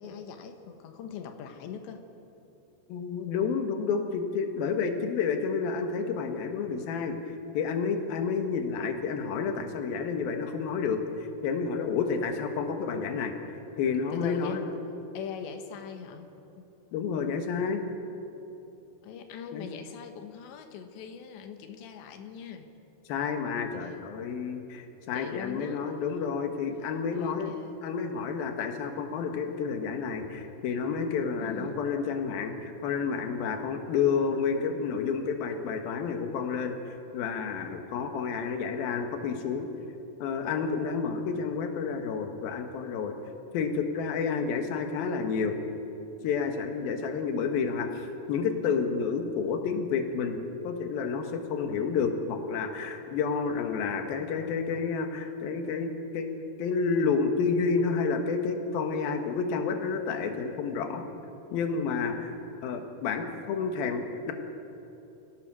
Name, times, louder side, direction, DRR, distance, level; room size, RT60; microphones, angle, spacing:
voice 1, 0.0-2.1 14.1-14.7 15.2-16.7 19.0-22.7 25.1-26.4 27.1-27.8 31.4-31.8, left 7 dB, 90° left, 6 dB, 3.6 m, -42 dB
voice 2, 2.9-7.2 7.5-13.4 13.8-14.7 16.9-17.9 19.5-19.7 23.1-27.5 27.8-39.7 40.2-43.2 43.5-45.6 46.2-56.3 56.6-61.1 61.5-62.4 62.6-64.3, left 5 dB, 65° left, 5 dB, 3.1 m, -30 dB
26.5 x 17.0 x 6.3 m, 2.9 s
omnidirectional pair, 4.9 m